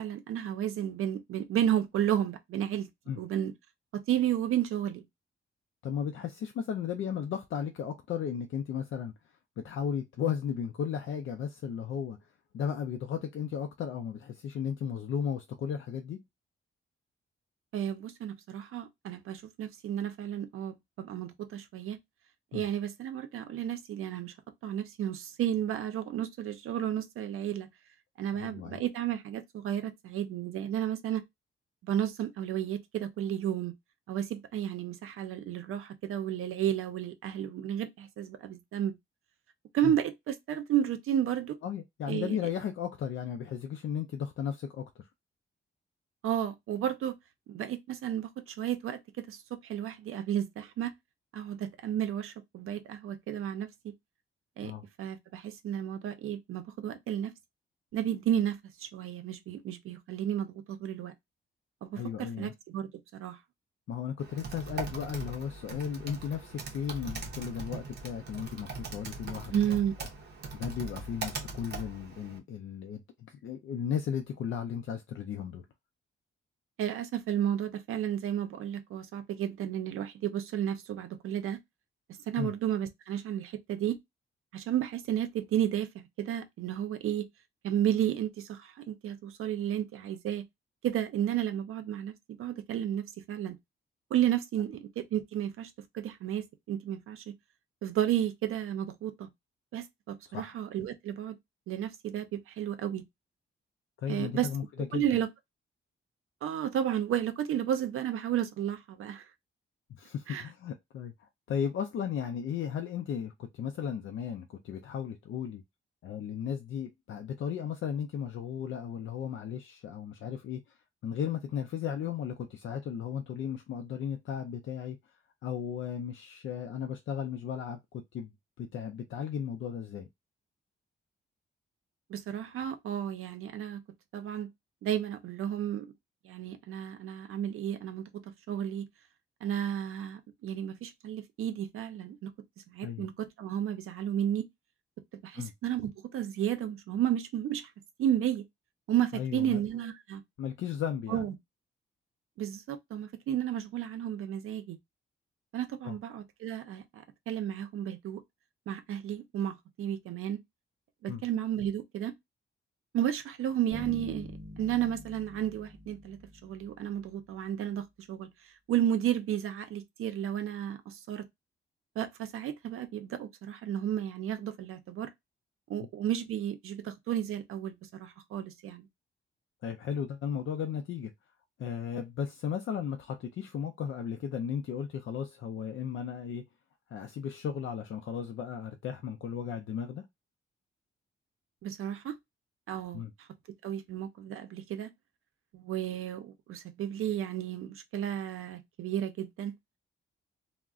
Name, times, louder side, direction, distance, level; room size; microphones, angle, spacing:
voice 1, 0.0-2.9 3.2-3.5 3.9-5.0 17.7-22.0 22.5-24.3 24.6-27.7 28.2-31.2 31.8-33.7 34.1-39.0 39.7-41.6 42.1-42.3 46.2-47.1 47.5-49.4 49.6-50.9 51.3-53.9 54.6-54.7 55.0-57.3 57.9-61.1 61.8-63.4 69.5-69.9 76.8-81.6 82.3-84.0 84.5-87.3 87.6-90.4 90.8-93.6 94.1-97.3 97.8-99.3 99.7-101.4 101.7-103.0 104.1-104.5 104.9-105.3 106.4-109.2 110.3-110.4 132.1-133.8 134.1-134.5 134.8-135.9 136.2-138.1 138.5-138.9 139.4-142.3 142.7-144.5 145.2-147.7 148.0-148.4 148.9-150.2 151.1-151.3 152.4-154.8 155.5-158.2 158.7-160.4 161.0-162.1 162.9-164.3 164.6-168.3 168.7-171.3 172.0-175.1 175.7-178.9 191.6-192.2 192.7-193.0 193.6-194.9 195.5-199.5, right 10 dB, 90° right, 0.5 m, -32 dB
voice 2, 5.8-9.1 9.6-12.2 12.5-16.2 22.5-22.7 28.3-28.8 39.8-39.9 41.6-45.1 54.6-54.9 62.0-62.5 63.9-69.8 70.5-75.6 82.4-82.5 100.3-100.5 104.0-105.1 110.0-115.6 116.0-120.8 121.0-125.0 125.4-128.3 128.6-130.1 142.8-143.1 145.3-145.5 149.1-149.6 150.4-151.2 155.8-156.0 161.1-161.2 179.6-181.1 181.6-186.5 186.9-190.0 192.9-193.1, left 8 dB, 65° left, 0.4 m, -35 dB
Typing, 64.2-72.4, right 4 dB, 55° right, 0.7 m, -41 dB
sound 1, 163.7-167.1, left 1 dB, 15° right, 1.2 m, -46 dB
2.4 x 2.1 x 3.5 m
wide cardioid pair, 150°, 21 cm